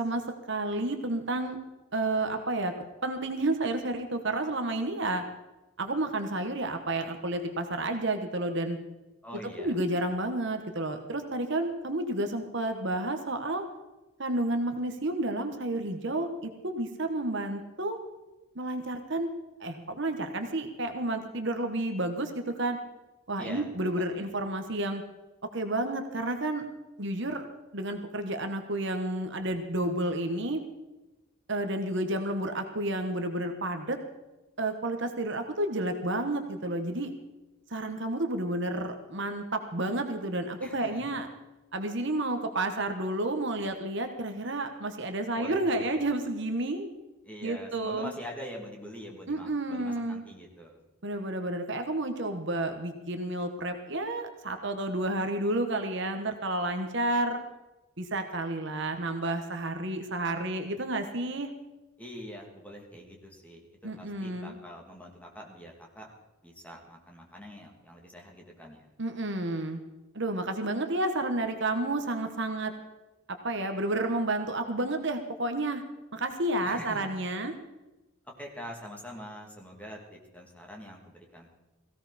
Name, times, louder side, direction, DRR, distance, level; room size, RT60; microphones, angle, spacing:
voice 1, 0.0-1.6 1.9-2.7 3.0-5.2 5.8-8.8 9.4-13.7 14.2-18.0 18.5-19.3 19.6-22.8 23.3-25.0 25.5-26.6 27.0-27.4 27.7-30.6 31.5-34.0 34.6-37.1 37.7-41.3 41.7-46.9 47.4-48.1 49.3-50.2 51.0-57.4 58.0-61.5 63.8-64.5 69.0-69.8 70.1-72.7 73.3-75.8 76.1-77.5, right 2 dB, 55° right, 6 dB, 1.3 m, -31 dB
voice 2, 9.2-9.8 23.4-23.7 24.1-24.3 40.6-41.1 45.3-46.0 47.2-50.8 62.0-66.1 66.4-68.9 76.6-77.1 78.2-81.5, equal, 5° left, 0 dB, 2.5 m, -44 dB
18.5 x 16.5 x 4.3 m, 1.1 s
head